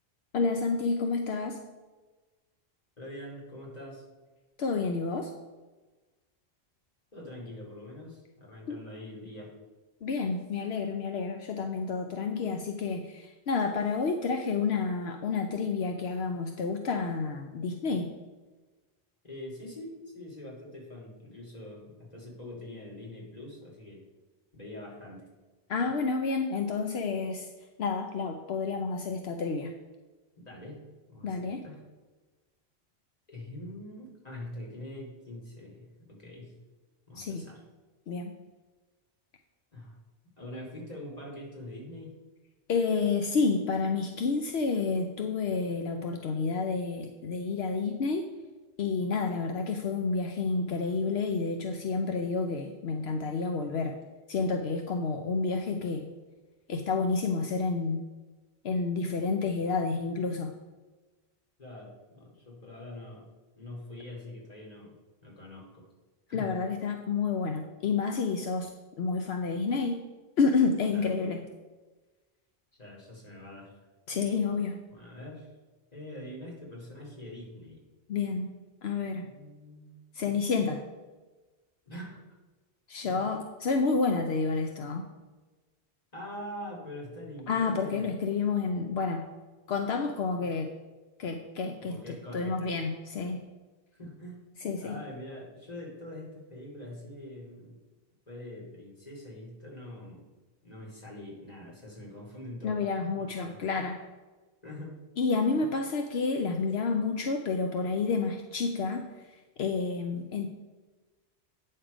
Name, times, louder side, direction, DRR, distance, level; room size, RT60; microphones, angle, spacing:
voice 1, 0.3-1.6 4.6-5.3 8.7-8.8 10.0-18.1 25.7-27.5 27.8-29.7 31.2-31.7 37.2-37.5 38.1-38.4 42.7-48.3 48.8-54.0 54.3-56.1 56.7-58.1 58.6-60.5 66.3-68.7 69.0-70.0 70.4-71.4 74.1-74.8 78.1-78.5 78.8-79.3 80.1-80.8 82.9-85.1 87.5-89.3 89.7-90.7 91.2-93.4 94.6-95.0 102.6-104.0 105.2-110.5, left 4 dB, 75° left, 5 dB, 0.9 m, -29 dB
voice 2, 3.0-4.0 7.1-9.5 19.2-24.1 24.5-25.3 30.5-30.8 31.1-31.8 33.3-36.5 37.1-37.6 39.7-39.9 40.4-42.1 61.6-63.3 63.6-64.9 65.2-65.9 66.3-66.5 70.9-71.1 72.7-73.7 74.9-75.5 75.9-77.8 79.2-80.0 81.9-82.4 83.0-83.2 86.1-88.0 91.8-92.7 93.9-94.4 94.8-97.8 98.3-100.3 100.6-102.8 103.2-103.6 104.6-105.0 105.5-105.7, left 1 dB, 40° left, -3 dB, 2.6 m, -44 dB
9.3 x 6.6 x 5.0 m, 1.2 s
omnidirectional pair, 1.1 m